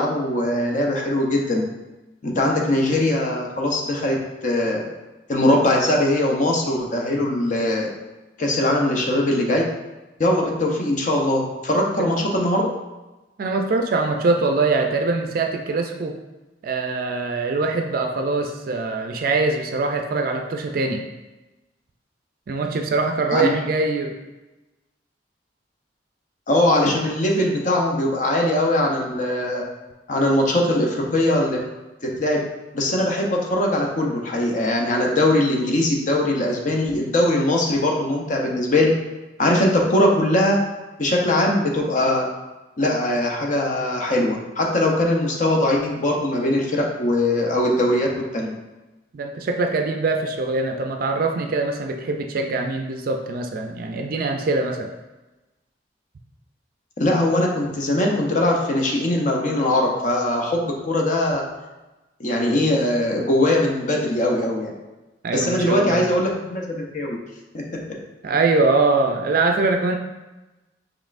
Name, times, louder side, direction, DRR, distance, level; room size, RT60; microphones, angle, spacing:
voice 1, 0.0-1.6 2.2-4.2 4.4-4.8 5.3-7.9 8.4-9.6 10.2-12.7 23.3-23.5 26.5-29.6 30.1-31.6 32.2-32.4 32.7-38.9 39.4-40.6 41.0-42.3 42.8-48.5 57.0-61.4 62.2-64.7 65.3-67.2 67.5-67.6, left 1 dB, 45° left, 0 dB, 0.7 m, -21 dB
voice 2, 13.4-16.2 16.6-21.0 22.5-24.1 49.1-54.9 65.2-66.0 68.2-70.0, right 3 dB, 50° right, 3 dB, 0.4 m, -23 dB
5.2 x 3.1 x 2.5 m, 1.1 s
head